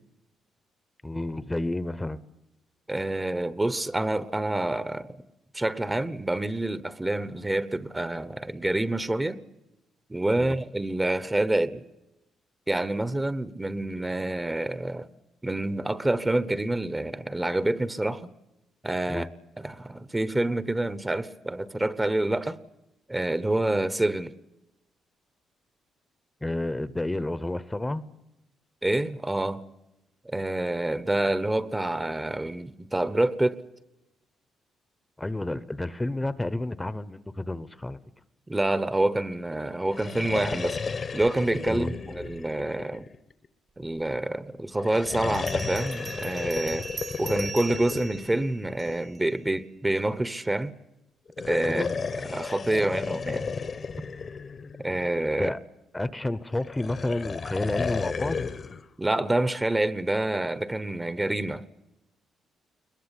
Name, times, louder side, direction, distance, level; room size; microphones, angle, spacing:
voice 1, 1.0-2.2 10.4-10.5 19.1-19.3 26.4-28.0 35.2-38.0 41.7-41.9 51.7-51.9 55.4-55.6 55.9-58.4, left 1 dB, 10° left, 1.0 m, -30 dB
voice 2, 2.9-5.2 5.5-9.4 10.1-11.8 12.7-15.1 15.4-18.3 18.8-19.3 19.6-22.6 23.1-24.3 28.8-29.6 30.2-33.6 38.5-40.8 41.1-43.1 43.8-46.9 47.2-50.7 51.4-51.9 52.2-53.5 54.8-55.5 59.0-61.6, right 1 dB, 15° right, 1.1 m, -27 dB
sound 1, 39.8-43.5 44.8-49.1 51.3-55.3 56.6-58.8, left 5 dB, 40° left, 1.2 m, -33 dB
Bell, 45.3-49.2, right 5 dB, 45° right, 1.5 m, -39 dB
22.0 x 20.0 x 10.0 m
cardioid pair, 90°, 0 cm